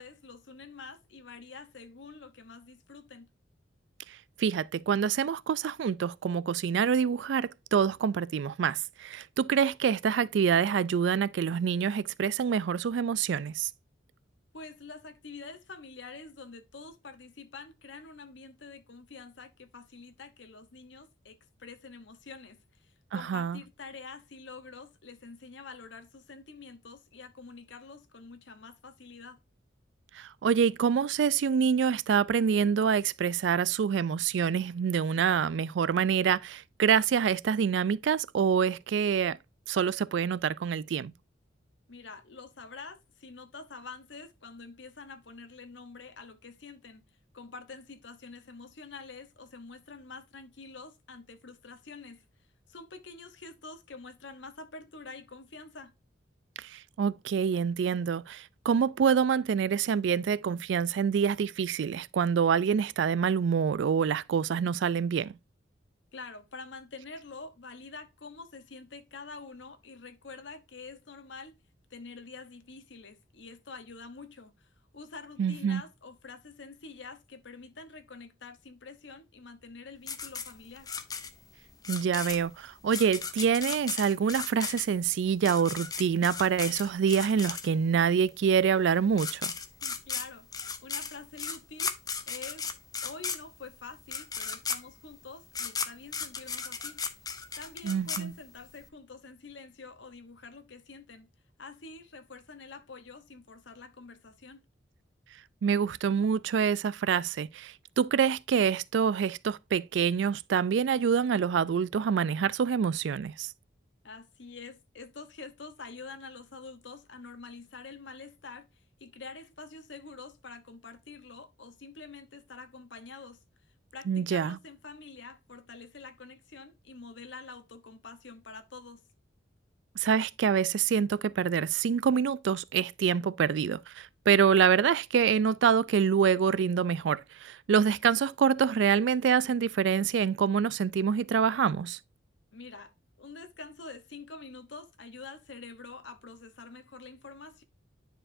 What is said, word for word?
los unen más y varía según lo que más disfruten. Fíjate, cuando hacemos cosas juntos, como cocinar o dibujar, todos compartimos más. ¿Tú crees que estas actividades ayudan a que los niños expresen mejor sus emociones? Pues las actividades familiares donde todos participan crean un ambiente de confianza que facilita que los niños expresen emociones. Ajá. Compartir tareas y logros les enseña a valorar sus sentimientos y a comunicarlos con mucha más facilidad. Oye, ¿y cómo sé si un niño está aprendiendo a expresar sus emociones de una mejor manera gracias a estas dinámicas o es que solo se puede notar con el tiempo? Mira, lo sabrás si notas avances cuando empiezan a ponerle nombre a lo que sienten, comparten situaciones emocionales o se muestran más tranquilos ante frustraciones. Son pequeños gestos que muestran más apertura y confianza. Ok, entiendo. ¿Cómo puedo mantener ese ambiente de confianza en días difíciles cuando alguien está de mal humor o las cosas no salen bien? Claro, para mantenerlo, valida cómo se siente cada uno y recuerda que es normal tener días difíciles y esto ayuda mucho. Usa Ujú. rutinas o frases sencillas que permitan reconectar sin presión y mantener el vínculo familiar. Ya veo. Oye, ¿tienes alguna frase sencilla o rutina para esos días en los que nadie quiere hablar mucho? Claro, una frase útil es, hoy no fue fácil, pero estamos juntos y está bien sentirnos así. También Ujú. pueden sentarse juntos en silencio o dibujar lo que sienten. Así refuerzan el apoyo sin forzar la conversación. Me gustó mucho esa frase. ¿Tú crees que estos gestos pequeños también ayudan a los adultos a manejar sus emociones? Así es, estos gestos ayudan a los adultos a normalizar el malestar y crear espacios seguros para compartirlo o simplemente estar acompañados. Ya. Practicarlos en familia fortalece la conexión y modela la autocompasión para todos. Sabes que a veces siento que perder cinco minutos es tiempo perdido, pero la verdad es que he notado que luego rindo mejor. ¿Los descansos cortos realmente hacen diferencia en cómo nos sentimos y trabajamos? Mira, un descanso de cinco minutos ayuda al cerebro a procesar mejor la información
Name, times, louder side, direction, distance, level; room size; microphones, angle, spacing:
voice 1, 0.0-3.3 14.5-29.4 41.9-47.0 47.3-52.2 52.7-55.9 66.1-71.6 71.9-80.9 89.8-91.9 92.3-92.7 93.0-97.0 97.6-101.3 101.6-104.6 114.0-118.7 119.0-123.4 123.9-129.0 142.5-142.9 143.2-147.6, left 4 dB, 70° left, 1.0 m, -47 dB
voice 2, 4.1-13.7 23.1-23.6 30.1-39.4 39.7-41.1 56.6-65.3 75.4-75.8 81.9-89.5 97.8-98.3 105.6-113.5 124.1-124.6 130.0-142.0, right 7 dB, 70° right, 0.3 m, -26 dB
sound 1, 80.1-88.0 88.8-88.9 89.1-98.8, left 5 dB, 20° left, 0.6 m, -36 dB
9.9 x 4.5 x 2.6 m
head